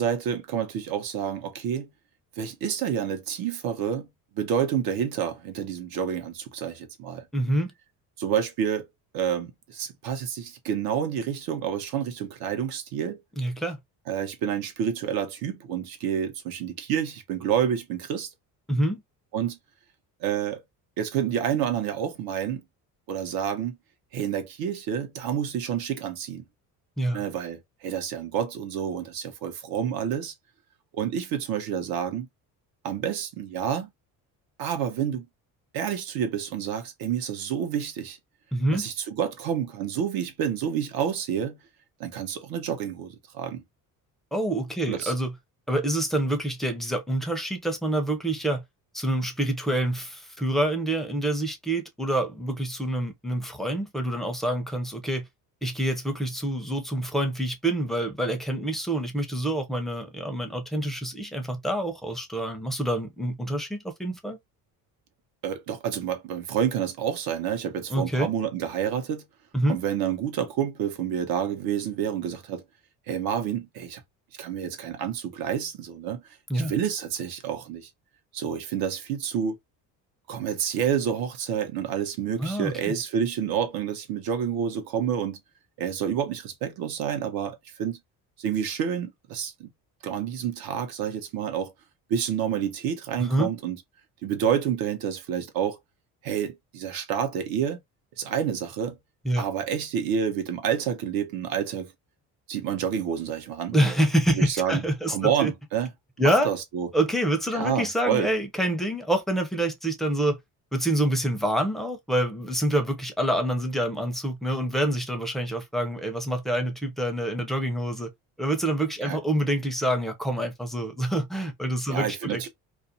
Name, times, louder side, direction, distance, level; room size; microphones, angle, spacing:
voice 1, 0.0-1.9 2.4-4.1 4.3-7.3 8.2-8.9 9.1-13.2 14.1-18.3 19.3-19.6 20.2-20.6 21.0-22.6 23.1-23.8 24.1-26.4 27.1-30.3 30.9-32.3 32.8-33.9 34.6-35.3 35.7-38.2 38.7-41.6 42.0-43.6 44.9-45.1 65.4-69.2 69.7-72.6 73.1-74.0 74.4-76.2 76.5-77.9 78.3-79.6 80.3-85.4 85.8-88.0 88.4-89.7 90.0-91.7 92.1-93.8 94.2-95.8 96.2-97.8 98.2-99.0 99.4-101.9 102.5-103.8 104.3-104.8 105.1-105.9 106.2-106.9 107.5-108.3 119.0-119.2 121.9-122.5, right 8 dB, 70° right, 0.8 m, -29 dB
voice 2, 7.3-7.7 13.4-13.8 18.7-19.0 27.0-27.2 38.5-38.9 44.3-45.3 45.7-48.6 48.9-55.2 55.6-64.4 67.9-68.3 69.5-69.8 76.5-76.7 82.4-82.9 93.2-93.5 99.2-99.5 103.7-105.5 106.2-106.5 106.9-110.4 110.7-118.1 118.4-122.5, right 1 dB, ahead, 0.5 m, -26 dB
2.5 x 2.0 x 2.6 m
cardioid pair, 110°, 38 cm